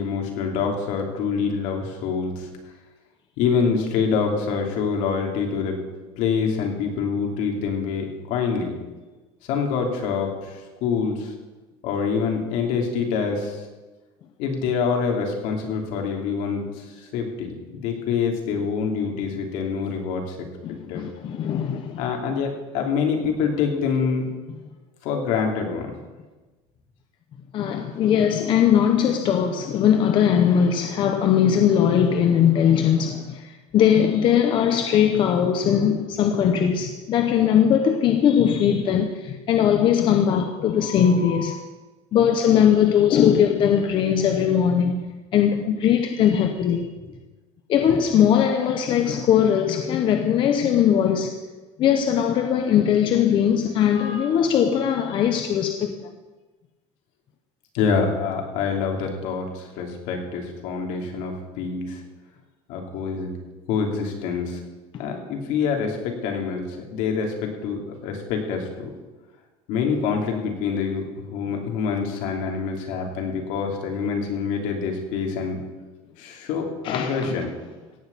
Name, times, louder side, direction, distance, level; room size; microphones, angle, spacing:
voice 1, 0.0-2.5 3.4-5.8 6.2-8.7 9.5-11.3 11.8-13.6 14.4-20.4 20.9-21.0 22.0-24.2 25.0-25.9 57.7-62.0 62.7-63.3 63.7-64.6 65.0-68.9 69.7-75.6 76.2-77.5, left 5 dB, 65° left, 3.1 m, -26 dB
voice 2, 20.6-22.0 27.5-41.6 42.1-45.0 45.3-46.9 47.7-51.4 51.8-56.1 76.8-77.3, left 8 dB, 40° left, 0.9 m, -20 dB
16.5 x 6.4 x 8.5 m
cardioid pair, 165°, 13 cm